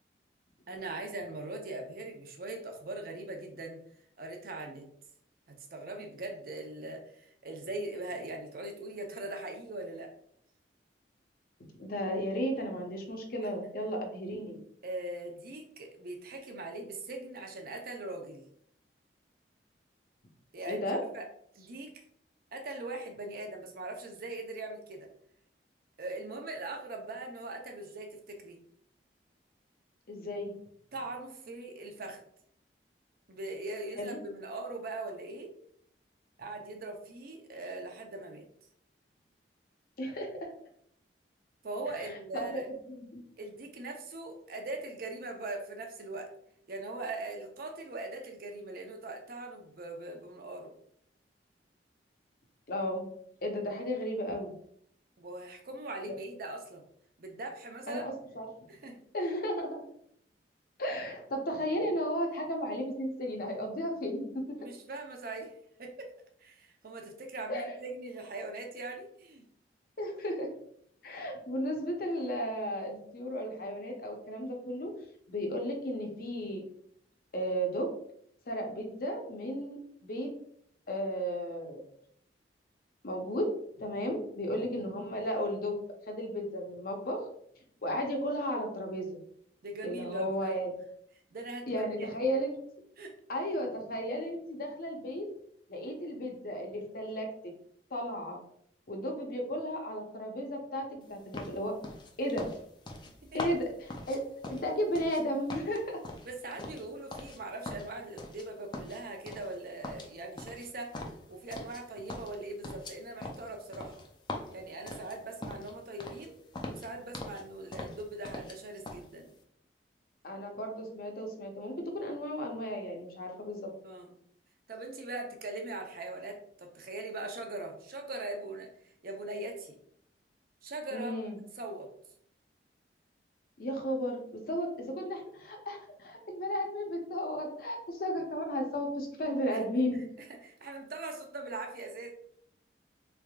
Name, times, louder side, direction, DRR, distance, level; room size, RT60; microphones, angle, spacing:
voice 1, 0.7-3.8 4.2-4.9 5.5-10.1 14.8-18.4 20.5-20.8 21.1-21.3 21.5-22.0 22.5-25.1 26.0-28.6 30.9-32.2 33.3-35.5 36.4-38.5 41.6-42.7 43.4-46.3 46.7-50.7 55.2-56.8 57.2-58.0 58.7-59.0 64.6-66.1 66.4-69.4 89.6-90.5 91.3-92.1 93.0-93.2 103.2-103.4 106.2-114.0 114.5-116.4 116.7-119.3 123.8-124.1 124.7-129.8 130.6-131.2 131.5-131.9 139.5-139.6 140.2-142.1, right 2 dB, 55° right, 3 dB, 0.6 m, -41 dB
voice 2, 11.8-14.6 20.7-21.0 30.1-30.5 34.0-34.2 40.0-40.3 42.3-42.6 42.9-43.2 52.7-53.1 53.4-54.5 56.0-56.1 57.9-58.5 59.1-59.8 60.8-64.3 67.5-67.8 70.0-70.5 71.0-74.9 75.3-76.6 77.3-77.9 78.5-80.3 80.9-81.8 83.0-83.5 83.8-85.8 86.1-87.3 87.8-89.2 89.8-90.7 91.7-92.6 93.3-95.3 95.7-97.3 97.9-98.4 98.9-101.7 102.2-102.5 103.3-104.2 104.5-105.8 120.2-123.7 130.9-131.4 133.6-140.1, equal, 55° left, 2 dB, 0.7 m, -34 dB
sound 1, 101.3-105.2 105.5-107.4 107.7-108.5 108.7-109.6 109.8-111.8 112.1-115.7 116.0-116.3 116.5-117.4 117.7-118.6 118.9-119.1, left 2 dB, 25° left, 0.4 m, -42 dB
3.5 x 3.4 x 2.3 m, 0.67 s
head